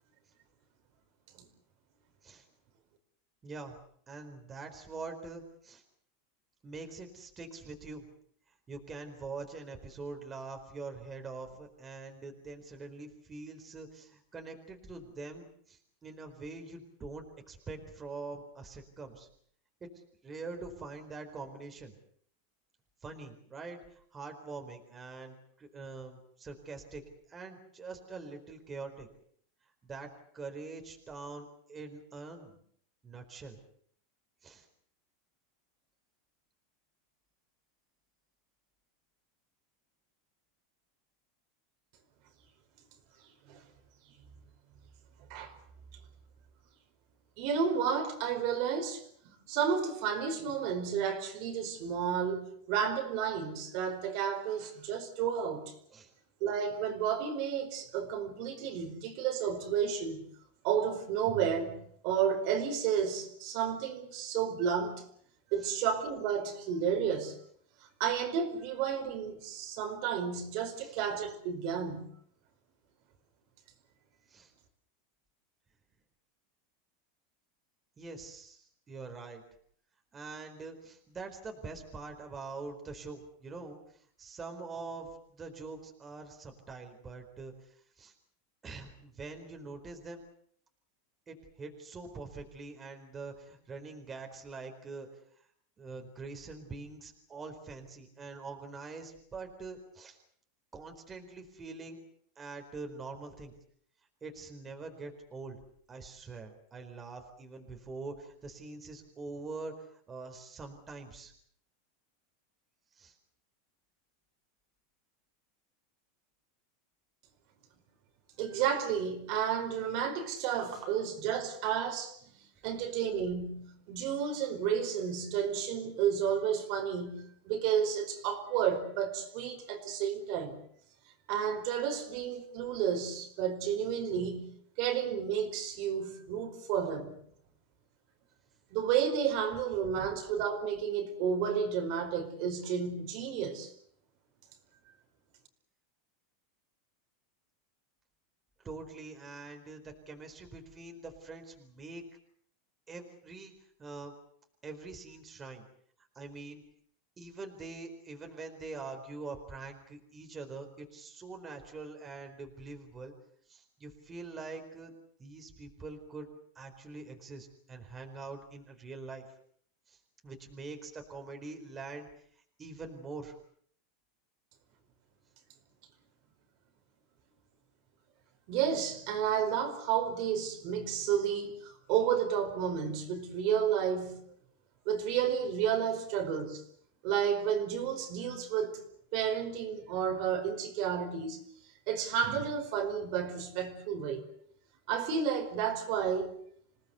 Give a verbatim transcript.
Yeah, and that's what uh, makes it sticks with you. You can watch an episode, laugh your head off, and then suddenly feels uh, connected to them in a way you don't expect from a sitcoms. It's rare to find that combination. Funny, right? Heartwarming and um, sarcastic and just a little chaotic. That Courage Town in a nutshell. You know what? I realized some of the funniest moments are actually the small, random lines that the characters just throw out. Like when Bobby makes a completely ridiculous observation out of nowhere, or Ellie says something so blunt, it's shocking but hilarious. I end up rewinding sometimes just to catch it again. Yes, you're right. And uh, that's the best part about the show. You know, some of the jokes are subtle, but uh, when you notice them, it hits so perfectly. And the running gags like uh, uh, Grayson beings all fancy and organized, but uh, constantly feeling at uh, normal things. It's never gets old. I swear. I laugh even before the scenes is over uh, sometimes. Exactly, and romantic stuff is just as entertaining. Jules and Grayson's tension is always funny because it's awkward but sweet at the same time. And Travis being clueless but genuinely caring makes you root for him. The way they handle romance without making it overly dramatic is gen- genius. Totally. And uh, the chemistry between the friends make every uh, every scene shine. I mean, even they even when they argue or prank each other, it's so natural and believable. You feel like uh, these people could actually exist and hang out in a real life, which makes the comedy land even more. Yes, and I love how they s- mix silly, over the top moments with real life, with really real life struggles. Like when Jules deals with parenting or her insecurities, it's handled in a funny but respectful way. I feel like that's why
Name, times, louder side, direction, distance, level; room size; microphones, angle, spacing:
voice 1, 3.4-3.8 4.1-5.8 6.6-8.1 8.7-19.3 20.2-21.9 23.0-27.0 27.3-29.1 29.8-30.1 30.3-32.6 33.0-33.6 34.4-34.7 55.9-56.1 65.6-65.7 70.8-71.0 74.3-74.5 78.0-79.4 80.1-88.1 88.6-90.2 91.3-95.1 95.8-100.2 100.7-102.0 102.4-103.5 104.2-105.6 105.9-111.3 113.0-113.1 148.6-152.0 152.9-153.5 153.8-154.1 154.6-155.6 156.1-156.6 157.2-163.1 163.5-164.9 165.2-166.3 166.5-169.2 169.9-172.1 172.6-173.3, right 3 dB, 20° right, 4.4 m, -44 dB
voice 2, 47.4-55.7 56.4-60.3 60.6-65.0 65.5-67.4 68.0-72.1 118.4-122.2 122.6-130.6 131.3-134.5 134.8-137.2 138.7-143.7 178.5-184.2 184.8-186.6 187.0-188.8 189.1-191.4 191.9-194.2 194.9-196.3, right 8 dB, 50° right, 4.8 m, -31 dB
27.5 x 18.5 x 8.1 m
supercardioid pair, 145°, 0 cm